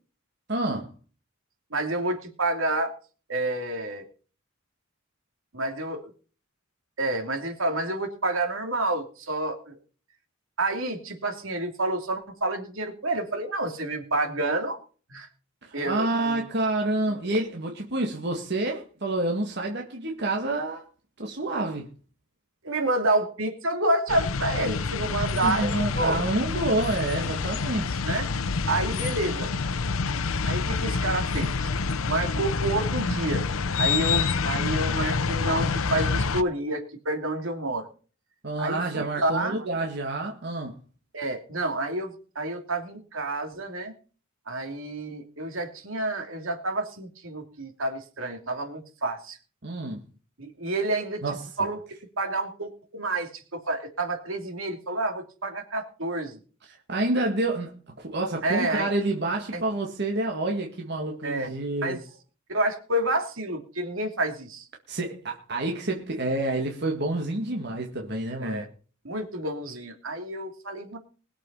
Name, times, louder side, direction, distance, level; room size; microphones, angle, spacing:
voice 1, 0.5-0.9 15.6-20.8 21.2-21.9 25.4-28.0 38.4-40.8 49.6-50.0 51.2-51.5 56.7-62.0 64.9-68.6, right 2 dB, 55° right, 1.9 m, -28 dB
voice 2, 1.7-2.9 3.3-4.1 5.5-6.1 7.0-9.8 10.6-14.8 15.1-15.3 15.7-16.4 22.6-26.2 28.0-28.3 28.7-29.5 30.4-31.7 32.1-33.4 33.8-37.9 38.6-39.6 41.1-43.9 44.5-49.4 50.4-51.2 51.6-51.8 52.2-56.4 58.4-58.9 59.5-59.6 61.2-61.5 61.8-62.0 62.5-64.7 68.4-68.7 69.0-71.0, right 2 dB, 75° right, 2.9 m, -29 dB
sound 1, 24.1-36.4, left 4 dB, 85° left, 0.8 m, -27 dB
20.5 x 7.5 x 5.5 m
head